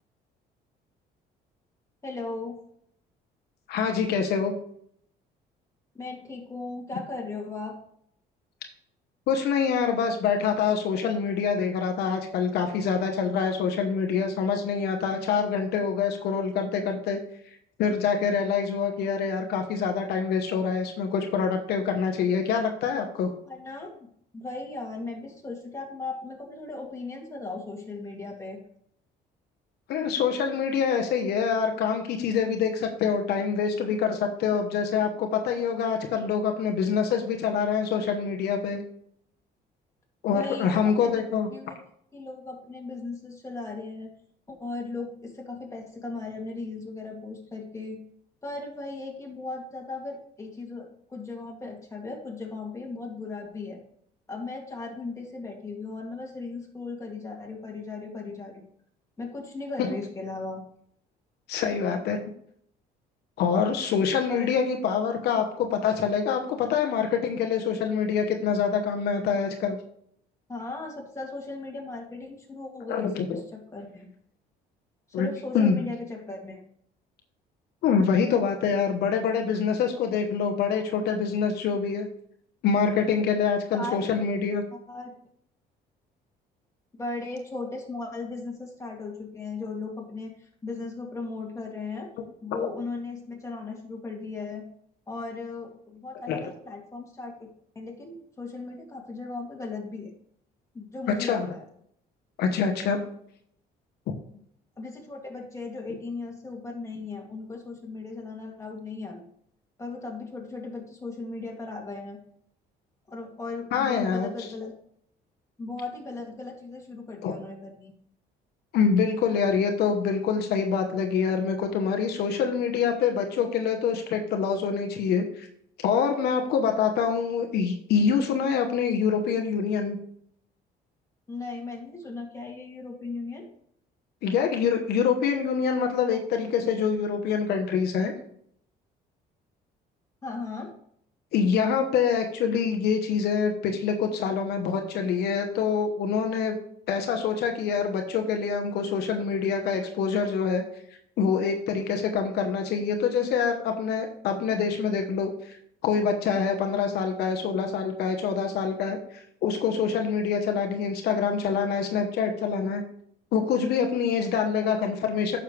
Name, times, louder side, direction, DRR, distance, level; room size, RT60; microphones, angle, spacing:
voice 1, 2.0-2.6 5.9-7.8 23.5-24.1 24.3-28.6 40.3-41.2 41.5-41.7 42.1-44.1 44.5-48.0 48.4-53.8 54.3-58.6 59.2-60.6 64.3-64.5 70.5-74.1 75.1-76.6 83.7-84.2 84.9-85.2 86.9-92.1 92.4-94.6 95.1-97.3 97.7-100.1 100.7-101.6 104.8-109.2 109.8-112.2 113.1-114.7 115.6-117.9 131.3-133.5 140.2-140.7, left 3 dB, 15° left, -1 dB, 2.6 m, -37 dB
voice 2, 3.7-4.5 9.3-17.2 17.8-23.3 29.9-38.8 40.2-41.5 59.8-59.9 61.5-62.2 63.4-69.8 72.9-73.4 75.1-75.3 75.5-75.8 77.8-82.1 82.6-84.6 92.6-92.7 96.3-96.4 101.2-101.5 102.4-103.0 113.7-114.3 117.2-117.3 118.7-125.5 125.8-130.0 134.2-138.1 141.3-146.6 146.9-150.6 151.2-155.6 155.8-162.8 163.3-165.4, left 6 dB, 75° left, 4 dB, 1.1 m, -25 dB
9.5 x 6.6 x 3.3 m, 0.67 s
cardioid pair, 110°, 17 cm